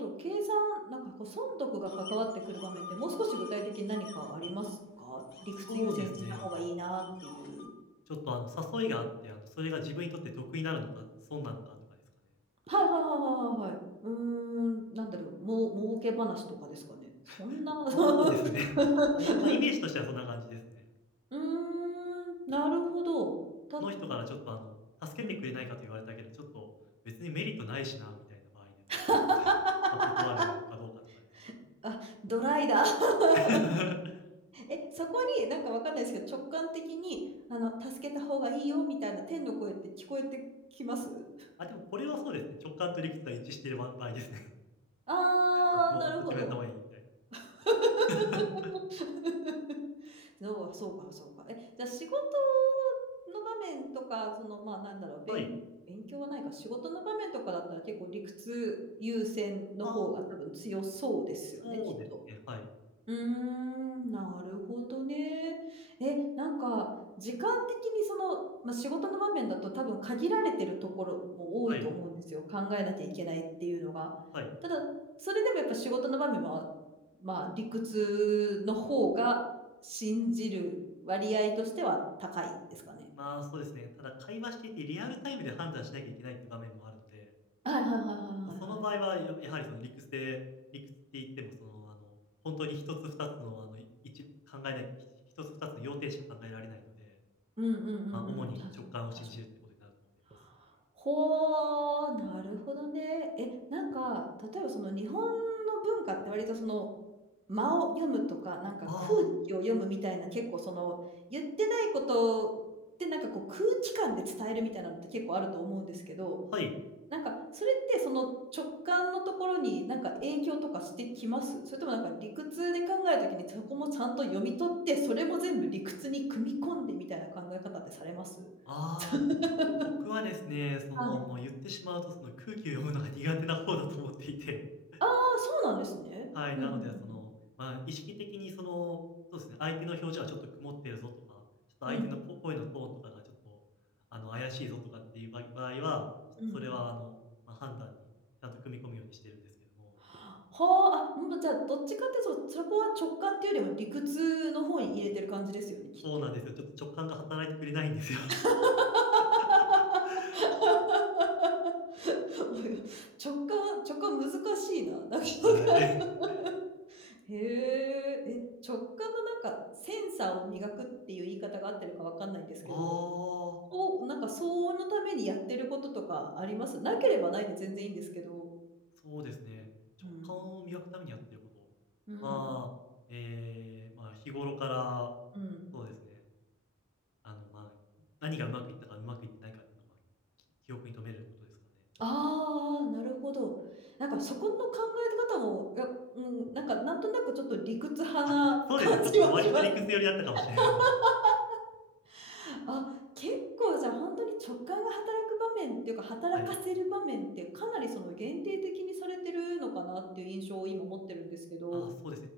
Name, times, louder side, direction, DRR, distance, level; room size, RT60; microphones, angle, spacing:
voice 1, 0.0-6.1 6.4-7.7 12.7-13.8 14.0-18.3 18.8-19.6 21.3-23.4 23.7-23.8 25.2-25.4 28.9-30.5 31.3-31.5 31.8-33.6 34.5-37.2 37.5-39.7 40.1-40.4 40.8-41.3 45.1-46.6 47.3-48.4 48.7-49.8 50.1-53.0 53.3-55.5 55.9-61.8 63.1-66.9 67.2-74.1 74.6-74.8 75.2-76.6 77.2-79.4 79.8-80.8 81.0-82.5 82.9-83.1 87.6-88.8 97.6-98.7 101.0-106.9 107.5-110.9 111.3-112.5 113.0-116.4 117.1-127.6 127.9-128.5 129.0-129.9 131.0-131.2 135.0-136.3 136.6-137.2 141.9-142.1 146.4-146.6 150.0-155.9 156.2-156.3 158.3-166.5 166.9-169.5 169.8-173.0 173.7-178.5 180.0-180.3 182.1-182.4 185.3-185.6 192.0-193.5 194.0-199.7 200.3-201.6 202.1-202.8 203.2-211.9, right 1 dB, 30° right, 3 dB, 0.6 m, -32 dB
sound 1, 1.9-4.7 5.0-7.6, left 4 dB, 50° left, 0.6 m, -47 dB
voice 2, 5.7-6.5 8.1-11.6 17.3-17.6 17.9-18.7 19.2-20.8 23.8-24.7 25.0-26.7 27.2-28.7 30.2-30.4 30.8-30.9 33.3-34.2 41.6-44.5 45.9-46.0 46.3-47.0 48.1-48.2 55.3-55.5 59.8-60.1 61.6-62.7 71.7-71.9 74.3-74.5 83.2-87.3 88.6-90.4 91.1-92.1 92.4-93.8 94.1-94.8 95.4-97.1 98.1-99.5 99.8-99.9 108.9-109.3 116.5-116.7 128.7-129.2 130.0-134.6 136.3-137.3 137.6-138.0 138.3-139.0 139.3-141.4 141.8-142.2 142.4-143.6 144.1-146.1 146.5-147.1 147.5-147.9 148.4-149.4 149.8-149.9 156.0-156.4 156.8-158.3 160.1-160.4 165.4-165.9 172.6-173.6 179.0-179.7 180.2-181.6 182.2-182.7 183.1-185.1 185.7-186.2 187.2-187.7 188.2-188.6 188.9-189.2 189.4-189.5 190.7-191.2 198.7-200.7 206.3-206.5 211.7-212.2, left 3 dB, 85° left, 6 dB, 0.6 m, -37 dB
4.6 x 3.5 x 3.2 m, 1.1 s
head